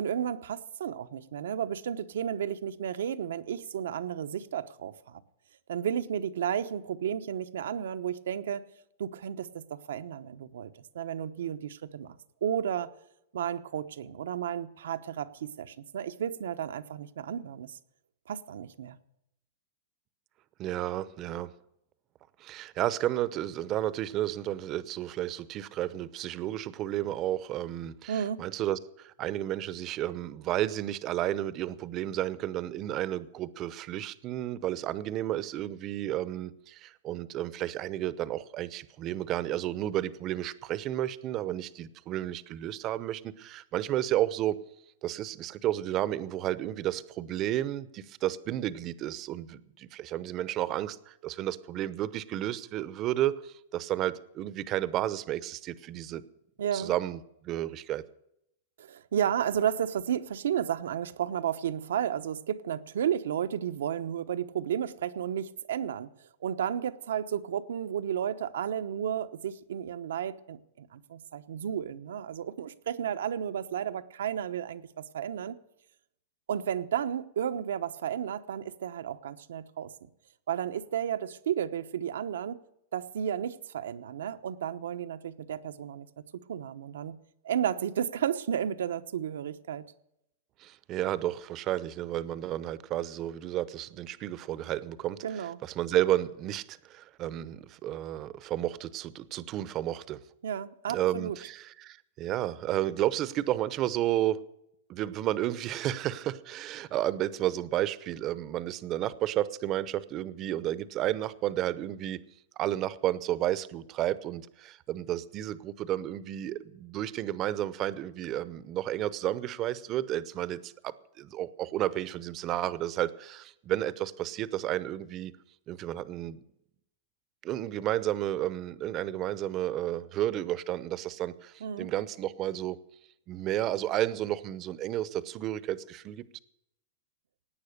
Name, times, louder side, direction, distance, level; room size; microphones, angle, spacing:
voice 1, 0.0-5.2 5.7-8.7 9.0-12.9 13.3-17.8 18.3-19.0 28.1-28.4 56.6-56.9 58.8-75.6 76.5-79.9 80.5-82.6 82.9-87.2 87.4-89.8 95.2-95.6 100.4-101.4 131.6-131.9, right 9 dB, 85° right, 1.0 m, -33 dB
voice 2, 20.6-21.5 22.4-44.6 45.0-56.2 56.7-58.0 90.6-100.2 100.9-104.4 104.9-112.2 112.6-125.3 125.7-126.4 127.4-132.8 133.3-136.3, right 13 dB, 30° right, 0.8 m, -32 dB
17.5 x 9.3 x 6.6 m
hypercardioid pair, 145°, 0 cm